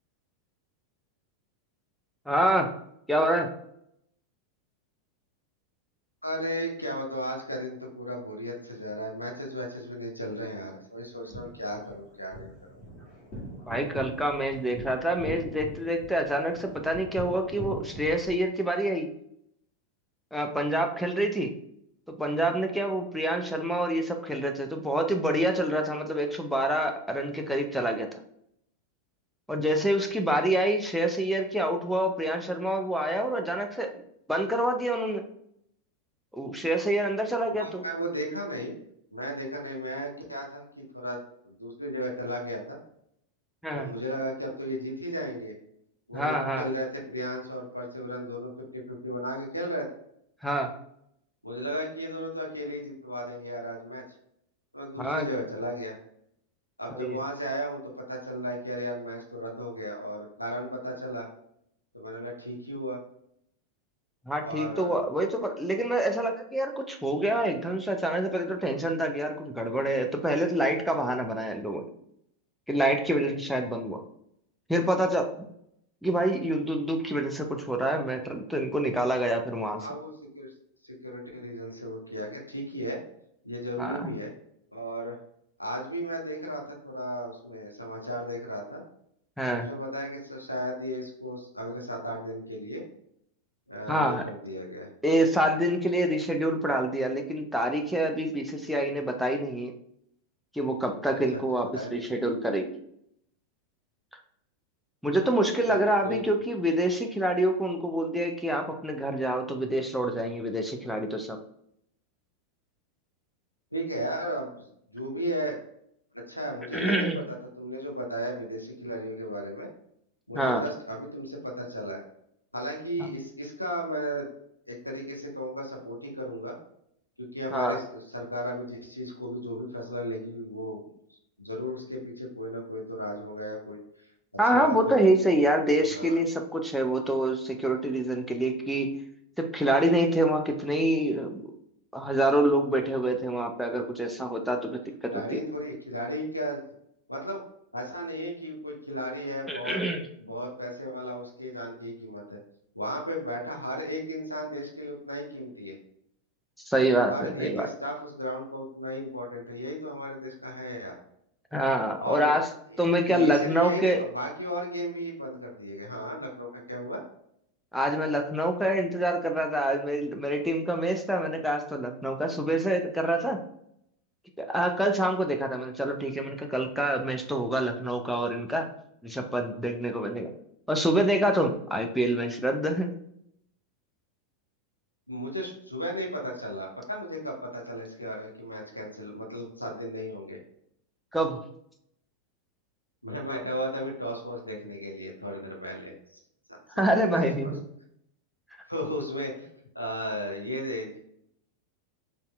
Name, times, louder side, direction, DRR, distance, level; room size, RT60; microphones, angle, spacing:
voice 1, 2.3-2.7 3.1-3.5 13.7-19.1 20.3-21.5 22.1-28.2 29.5-33.9 34.3-35.2 36.3-37.8 43.6-43.9 46.1-46.7 50.4-50.7 55.0-55.3 56.9-57.2 64.3-71.8 72.7-74.0 74.7-75.5 76.0-79.9 83.8-84.1 89.4-89.7 93.9-94.2 95.0-99.7 100.5-102.7 105.0-111.4 116.7-117.2 120.3-120.6 127.5-127.8 134.4-138.9 139.4-141.5 141.9-145.4 149.5-150.0 156.7-157.7 161.5-162.5 162.8-164.0 167.7-173.4 174.4-178.7 179.0-180.3 180.7-182.9 191.1-191.4 196.7-197.6, right 1 dB, ahead, 3 dB, 0.7 m, -27 dB
voice 2, 6.2-12.8 37.6-38.8 39.1-41.2 41.4-42.8 43.7-45.5 46.1-49.9 51.4-54.0 54.7-56.0 56.8-57.8 58.1-61.3 61.9-63.0 64.4-65.1 79.8-80.5 80.8-83.0 83.4-84.3 84.7-85.2 85.6-88.8 89.5-92.8 93.7-94.9 101.3-101.4 101.7-102.0 105.7-106.2 113.7-114.7 114.9-115.6 116.3-119.7 120.3-122.0 122.5-124.3 124.7-126.5 127.2-130.8 131.1-133.8 134.5-135.2 135.9-136.2 145.1-146.6 147.1-147.4 147.7-149.8 150.2-152.4 152.7-155.8 157.1-161.0 162.0-162.3 162.7-167.0 185.1-190.4 193.0-196.2 196.5-197.5 198.7-201.0, equal, 85° left, 2 dB, 0.8 m, -35 dB
sound 1, 11.1-18.3, right 1 dB, 30° left, 1.7 m, -42 dB
4.3 x 3.6 x 3.4 m, 0.70 s
figure-of-eight pair, 90°, 0 cm